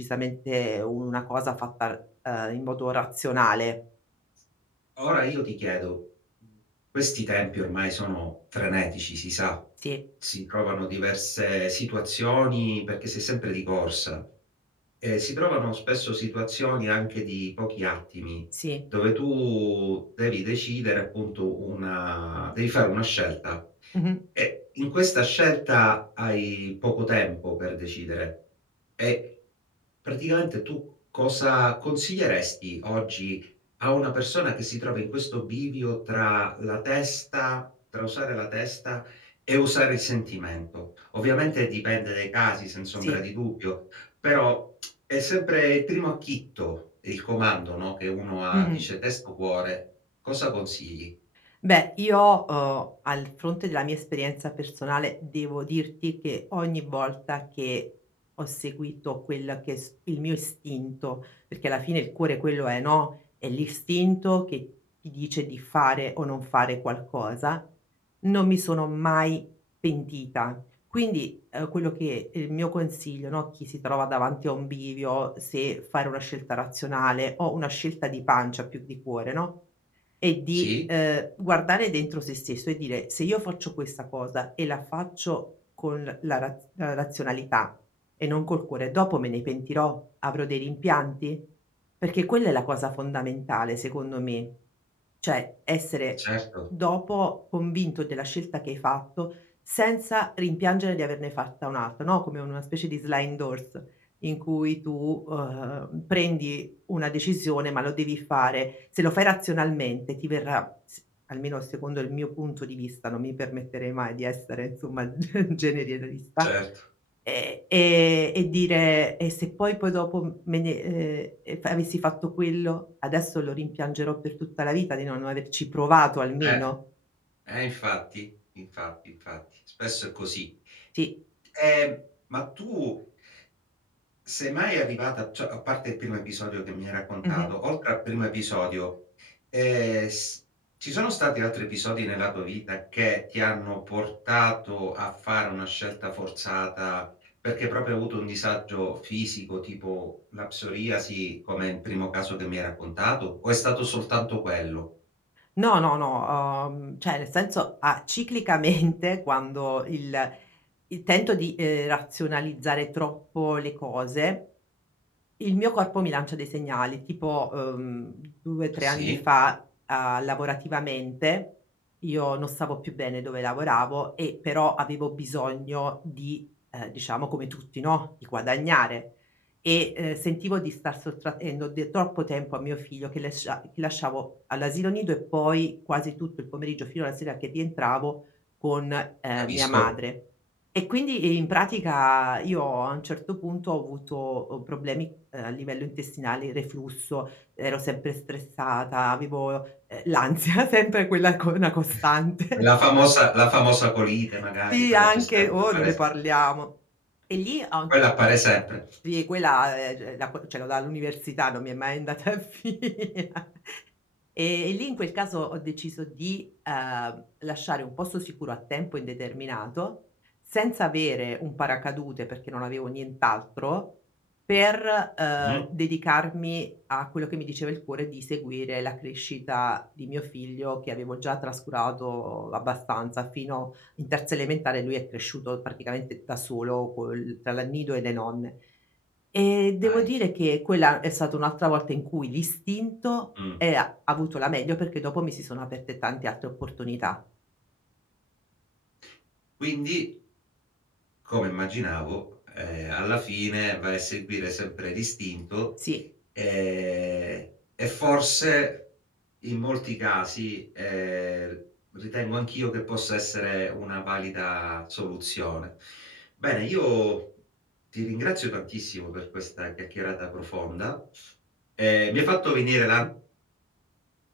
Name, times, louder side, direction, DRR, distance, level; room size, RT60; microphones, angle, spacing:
voice 1, 0.0-2.0 2.2-3.8 9.8-10.0 18.5-18.8 23.9-24.2 43.0-43.2 48.5-48.8 51.6-57.8 58.4-61.2 61.6-63.1 63.4-64.6 65.0-67.6 68.2-69.4 69.8-70.6 70.9-79.5 80.2-85.4 85.8-87.7 88.2-90.0 90.2-91.4 92.0-94.5 95.2-96.2 96.7-99.3 99.7-103.6 104.2-106.6 106.9-110.7 111.3-116.5 117.3-124.3 124.6-126.7 130.9-131.1 137.2-137.5 155.6-160.3 160.9-164.4 165.4-169.6 169.9-171.4 172.0-176.4 176.7-178.1 178.3-179.0 179.6-184.2 184.5-188.1 188.6-190.1 190.7-195.1 195.3-199.6 199.9-202.6 204.7-206.7 207.3-207.9 209.0-213.3 213.7-213.8 214.4-219.9 220.5-223.8 224.5-233.7 234.0-236.0 236.3-238.5 239.3-243.3 243.6-245.7 246.0-247.2 255.8-256.0, left 1 dB, 10° left, 7 dB, 0.3 m, -27 dB
voice 2, 5.0-6.0 6.9-9.6 10.2-14.2 15.0-18.4 18.9-23.6 23.8-24.0 24.4-24.5 24.7-28.3 29.0-29.3 30.0-30.8 31.1-33.4 33.8-37.7 37.9-40.8 41.1-44.6 45.1-49.8 50.2-51.1 80.5-80.8 96.2-96.6 116.4-116.6 126.4-126.6 127.5-128.2 128.6-128.9 129.3-129.4 129.8-130.8 131.5-131.9 132.3-133.0 133.2-133.4 134.3-138.9 139.2-140.4 140.8-147.0 147.4-154.8 168.8-169.2 189.4-189.8 201.9-202.0 202.6-205.4 205.7-205.8 207.9-208.8 225.4-225.6 239.8-240.0 243.4-243.5 249.0-249.1 249.6-250.0 251.3-252.2 252.5-255.7 256.4-257.4 257.8-258.8 259.4-261.6 261.9-267.2 267.9-269.7 269.9-271.3 271.8-273.0, equal, 75° left, -3 dB, 2.0 m, -26 dB
4.7 x 2.7 x 2.3 m, 0.36 s
head